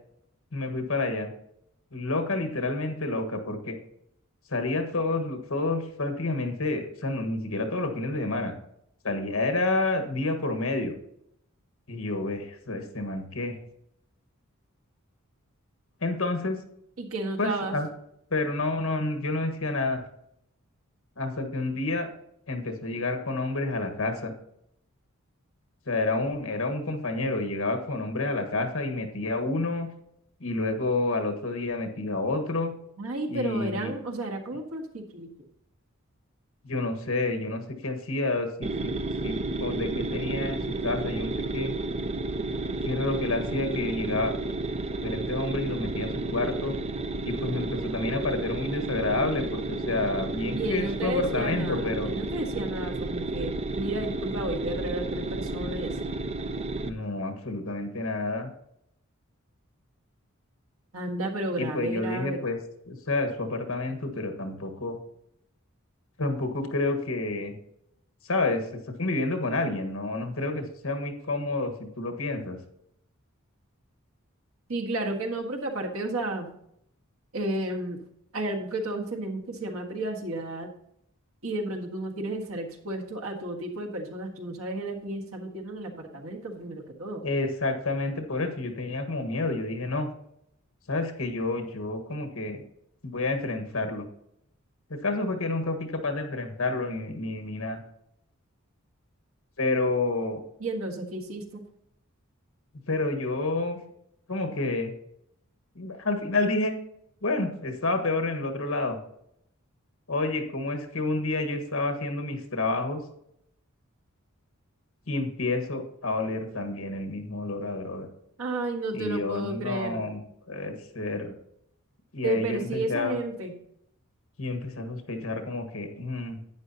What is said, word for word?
me fui para allá. Loca, literalmente loca, porque salía todos, todos prácticamente, o sea, no, ni siquiera todos los fines de semana. Salía era día por medio. Y yo, ve, este man, ¿qué? Entonces, ¿Y qué pues, notabas? ah, pero no, no, yo no decía nada. Hasta que un día empezó a llegar con hombres a la casa. O sea, era un, era un compañero, llegaba con hombres a la casa y metía uno, y luego al otro día metía otro, Ay, pero eran, y o sea, era como prostituta. yo no sé, yo no sé qué hacía, si, si, si, o de qué tenía en su casa, yo no sé qué, qué era lo que le hacía que llegaba diferentes hombres y los metía en su cuarto, y pues me empezó también a parecer muy desagradable, porque, o sea, bien Y él que no es te un decía apartamento, nada, él no pero te decía nada, como que, mira, disculpa, voy a traer a tres personas y así. no, absolutamente nada. Anda, pero Y pues grave, yo dije, grave. pues, o sea, es su apartamento, pero tampoco, tampoco creo que, ¿sabes? Estás conviviendo con alguien, ¿no? No creo que eso sea muy cómodo si tú lo piensas. Sí, claro que no, porque aparte, o sea, em, hay algo que todos tenemos que se llama privacidad y de pronto tú no quieres estar expuesto a todo tipo de personas, tú no sabes a quién está metiendo en el apartamento, primero que todo. Exactamente por eso, yo tenía como miedo, yo dije, no, ¿sabes? Que yo, yo como que voy a enfrentarlo. El caso fue que nunca fui capaz de enfrentarlo ni, ni, ni nada. Pero, Y entonces, ¿qué hiciste? pero yo como que al final dije, bueno, estaba peor en el otro lado. Oye, ¿cómo es que un día yo estaba haciendo mis trabajos y empiezo a oler también el mismo olor a droga? Ay, no te Y lo yo, puedo creer. no puede ser. Y Te ahí yo persigue empecé esa a, gente. yo empecé a sospechar como que, mm,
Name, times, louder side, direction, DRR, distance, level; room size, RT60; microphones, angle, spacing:
voice 1, 0.5-1.3 1.9-3.8 4.5-8.5 9.0-10.9 11.9-13.6 16.0-16.6 17.4-17.9 18.3-20.0 21.2-22.1 22.5-24.3 25.9-29.9 30.4-32.7 33.3-33.9 36.6-38.9 39.2-39.3 39.6-41.8 42.8-44.3 45.0-46.7 47.2-52.1 56.8-58.5 61.6-62.6 62.8-65.0 66.2-67.6 68.2-68.7 69.0-72.6 87.2-90.1 90.9-92.6 93.0-94.1 94.9-97.8 99.6-100.4 102.9-103.8 104.3-104.9 105.7-106.7 107.2-109.0 110.1-113.0 115.1-118.1 118.9-120.2 120.5-121.3 122.1-123.2 124.4-126.4, left 2 dB, 75° left, 5 dB, 1.6 m, -29 dB
voice 2, 17.0-17.7 33.0-35.3 50.5-56.0 60.9-62.4 74.7-76.5 77.3-78.0 78.3-80.7 81.4-87.2 100.6-101.6 118.4-120.1 122.2-123.5, right 2 dB, 85° right, 1 dB, 1.7 m, -32 dB
sound 1, 38.6-56.9, right 2 dB, 30° right, 0.5 m, -32 dB
11.5 x 9.1 x 2.9 m, 0.74 s
head